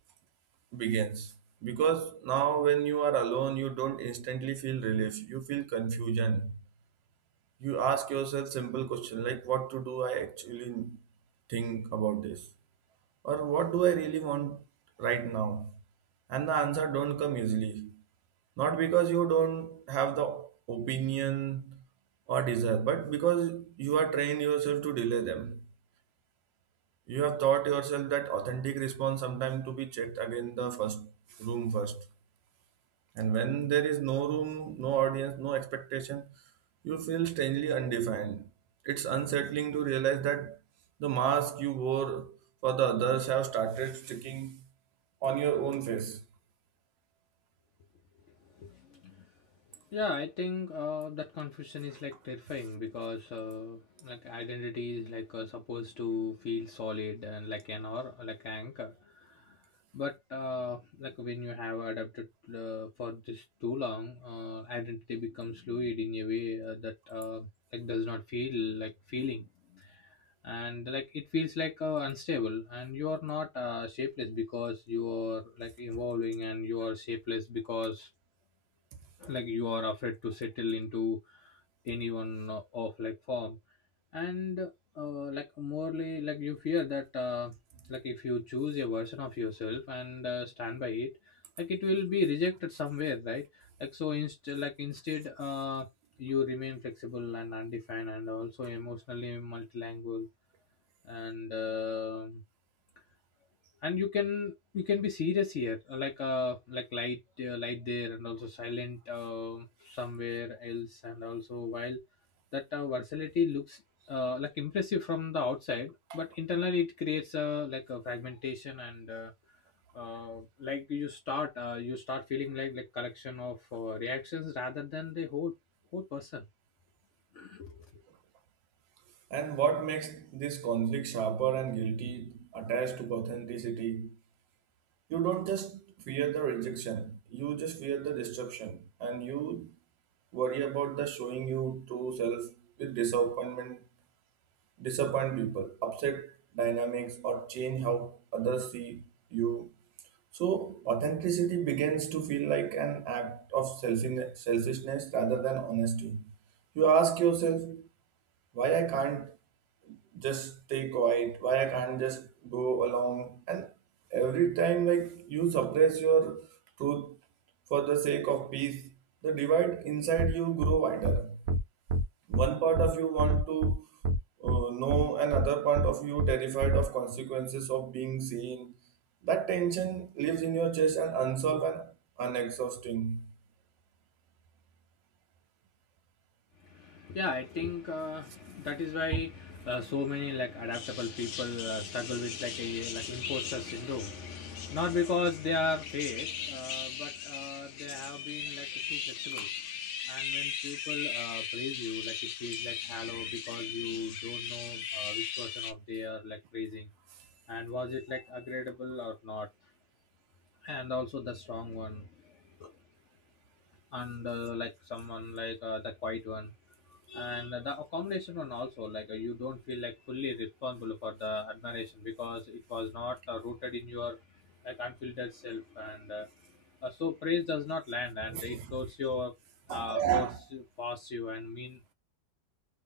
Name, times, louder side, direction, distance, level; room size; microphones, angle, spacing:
voice 1, 0.7-1.3 1.6-6.6 7.6-11.0 11.5-12.5 13.2-14.6 15.0-15.7 16.3-18.0 18.6-21.8 22.3-25.6 27.1-31.1 31.4-32.0 33.2-36.3 36.8-38.5 38.8-40.6 41.0-42.4 42.6-44.6 45.2-46.2 129.3-134.2 135.1-139.8 140.3-143.8 144.8-149.0 149.3-149.7 150.3-156.3 156.8-157.9 158.5-159.4 159.9-163.7 164.1-166.5 166.8-167.2 167.7-168.9 169.2-171.4 172.3-173.8 174.4-178.7 179.2-183.3 199.4-199.5 228.3-228.8 229.7-230.4, right 8 dB, 85° right, 1.3 m, -30 dB
voice 2, 48.5-49.3 49.9-59.6 59.9-70.1 70.4-78.1 79.2-81.6 81.8-83.6 84.1-87.5 87.9-95.9 96.2-100.3 101.0-102.4 103.8-112.0 112.5-113.8 114.1-119.3 119.9-125.5 125.9-126.4 127.3-127.8 186.6-199.5 200.1-206.9 207.5-209.5 210.6-212.7 213.9-216.5 216.9-224.2 224.6-229.3 229.7-231.9, left 4 dB, 60° left, 0.8 m, -35 dB
sound 1, 170.2-170.3 170.6-170.7 171.0-171.2 171.5-171.6 171.9-172.0 172.3-172.5 172.8-172.9 173.2-173.7 174.0-174.2 174.5-174.6 174.9-175.0 175.3-175.5 175.8-175.9 176.2-176.3 176.6-176.8, right 1 dB, 65° right, 1.0 m, -27 dB
sound 2, 190.7-205.7, left 9 dB, 85° left, 1.3 m, -38 dB
3.2 x 2.4 x 3.6 m
omnidirectional pair, 1.9 m